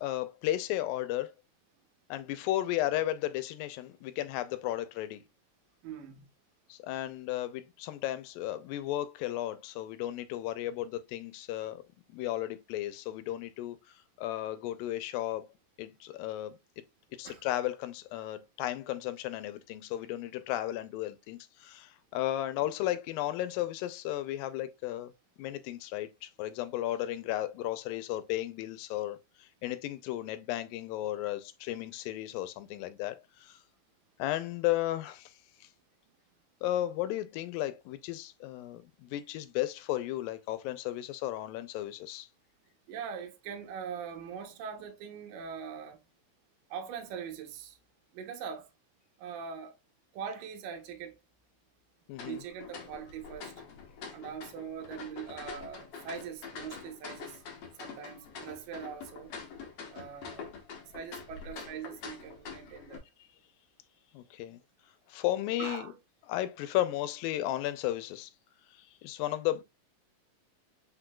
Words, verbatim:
uh, place a order, and before we arrive at the destination we can have the product ready. Hmm. S- and uh, we sometimes uh, we work a lot, so we don't need to worry about the things uh, we already placed, so we don't need to uh, go to a shop. It's uh, it, it's a travel cons- uh, time consumption and everything, so we don't need to travel and do other things. Uh, and also, like in online services, uh, we have like uh, many things, right? For example, ordering gra- groceries or paying bills or anything through net banking or uh, streaming series or something like that. And uh, uh, what do you think, like which is uh, which is best for you, like offline services or online services? Yeah, if can uh, most of the thing uh, offline services because of uh, qualities I check it. We Mm-hmm. check it the quality first, and also then we'll, uh, sizes, mostly sizes. Sometimes dress wear also uh, sizes, particular sizes we can maintain that. Okay. For me, I prefer mostly online services. It's one of the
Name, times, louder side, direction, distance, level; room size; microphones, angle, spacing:
voice 1, 0.0-1.3 2.1-5.2 6.7-11.8 12.1-13.8 14.2-15.5 15.8-16.6 17.1-25.1 25.4-33.6 34.2-35.3 36.6-42.3 52.1-52.4 64.1-64.6 65.1-65.9 66.3-68.3 68.7-69.6, left 14 dB, 85° left, 2.3 m, -34 dB
voice 2, 5.8-6.3 17.2-17.4 42.9-46.0 46.7-47.8 48.1-48.7 49.2-49.8 50.1-51.2 52.2-53.5 54.1-57.4 57.8-59.3 59.9-60.5 60.9-63.0 65.6-66.0, right 7 dB, 75° right, 2.4 m, -42 dB
sound 1, 52.1-63.0, left 5 dB, 65° left, 1.5 m, -45 dB
5.5 x 3.7 x 2.2 m
omnidirectional pair, 4.0 m